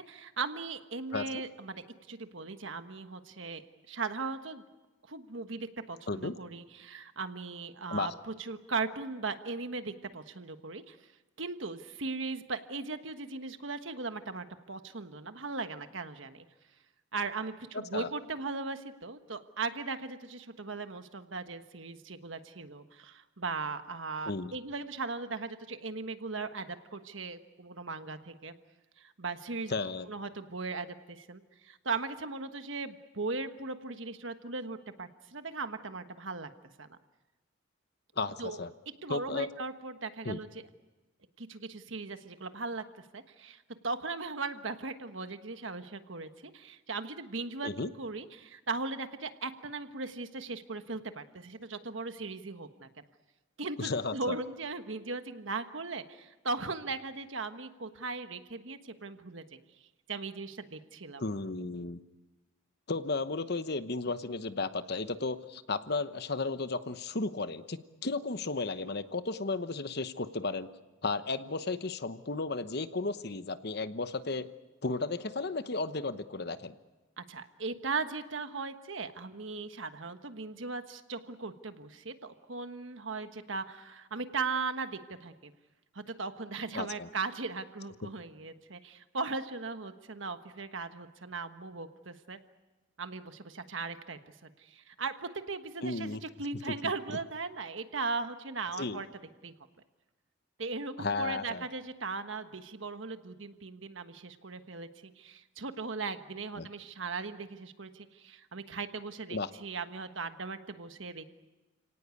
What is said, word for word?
আমি এমনি আচ্ছা। মানে একটু যদি বলি যে আমি হচ্ছে সাধারণত খুব মুভি দেখতে হু, পছন্দ হু। করি। আমি আ বাহ! প্রচুর কার্টুন বা অ্যানিমে দেখতে পছন্দ করি। কিন্তু সিরিজ বা এই জাতীয় যে জিনিসগুলো আছে এগুলো আমার তেমন একটা পছন্দ না। ভাল লাগে না কেন জানি। আর আমি প্রচুর আচ্ছা। বই পড়তে ভালোবাসি তো। তো আগে দেখা যেত যে ছোটবেলায় মোস্ট অফ দ্যা যে সিরিজ যেগুলা ছিল বা আ হুম। এগুলা কিন্তু সাধারণত দেখা যেত যে অ্যানিমে গুলার অ্যাডাপ্ট করছে কোন মাঙ্গা থেকে। বা সিরিজ হ্যাঁ। গুলো হয়তো বইয়ের অ্যাডাপ্টেশন। তো আমার কাছে মনে হতো যে বইয়ের পুরোপুরি জিনিসটা ওরা তুলে ধরতে পারতেছে না দেখে আমার তেমন একটা ভাল লাগতেছে না। তো আচ্ছা, আচ্ছা। একটু তো বড় আ হয়ে যাওয়ার পর দেখা হুম। গেল যে কিছু, কিছু সিরিজ আছে যেগুলো ভাল লাগতেছে। তো তখন আমি আমার ব্যাপারে একটা মজার জিনিস আবিষ্কার করেছি। যে আমি যদি বিঞ্জ হু, ওয়াচিং হু। করি তাহলে দেখা যায় একটানা আমি পুরো সিরিজটা শেষ করে ফেলতে পারতেছি। সেটা যত বড় সিরিজই হোক না কেন। কিন্তু আচ্ছা। ধরুন যে আমি বিঞ্জ ওয়াচিং না করলে তখন দেখা যায় যে আমি কোথায় রেখে দিয়েছি এরপর আমি ভুলে যাই। যে আমি এই জিনিসটা দেখছিলাম। হুম। তো আ মূলত এই যে বিঞ্জ ওয়াচিং এর যে ব্যাপারটা এটা তো আপনার সাধারণত যখন শুরু করেন ঠিক কিরকম সময় লাগে? মানে কত সময়ের মধ্যে সেটা শেষ করতে পারেন? আর এক বসায় কি সম্পূর্ণ মানে যেকোনো সিরিজ আপনি এক বসাতে পুরোটা দেখে ফেলেন নাকি অর্ধেক, অর্ধেক করে দেখেন? আচ্ছা, এটা যেটা হয় যে আমি সাধারণত বিঞ্জ ওয়াচ যখন করতে বসি তখন হয় যেটা আমি টানা দেখতে থাকি। হয়তো তখন দেখা যায় আমার আচ্ছা। কাজের আগ্রহ কমে গিয়েছে। পড়াশোনা হচ্ছে না, অফিসের কাজ হচ্ছে না, আম্মু বকতেছে। আমি বসে, বসে আচ্ছা আরেকটা এপিসোড। আর প্রত্যেকটা এপিসোডের শেষে যে ক্লিফ হ্যাঙ্গার গুলো দেয় না? এটা হচ্ছে না আমার জি। পরেরটা দেখতেই হবে। তো এরকম করে হ্যাঁ, হ্যাঁ। দেখা যায় যে টানা বেশি বড় হলে দুই দিন তিন দিন আমি শেষ করে ফেলেছি। ছোট হলে একদিনেই হয়তো আমি সারাদিন দেখে শেষ করেছি। আমি খাইতে বসে বাহ! দেখছি, আমি হয়তো আড্ডা মারতে বসে দেখ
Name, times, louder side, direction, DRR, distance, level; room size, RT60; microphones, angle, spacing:
voice 1, 0.1-3.6 3.9-4.6 5.1-11.0 11.4-16.4 17.1-28.5 29.0-29.7 30.1-36.5 36.8-37.0 38.4-38.6 39.0-40.6 41.4-52.9 53.6-59.6 60.1-61.2 77.2-85.5 85.9-92.4 93.0-99.1 99.4-99.5 100.6-111.3, right 4 dB, 75° right, 9 dB, 1.4 m, -38 dB
voice 2, 17.7-18.1 24.2-24.5 29.7-30.1 38.2-38.7 39.1-39.5 40.2-40.4 47.6-47.9 53.8-54.4 61.2-62.0 62.9-70.7 71.0-74.5 74.8-76.7 86.7-87.1 95.8-96.2 96.7-96.8 98.8-99.0 101.0-101.6 106.6-106.7 109.3-109.5, left 3 dB, 55° left, 11 dB, 1.0 m, -34 dB
30.0 x 18.0 x 8.5 m, 1.2 s
head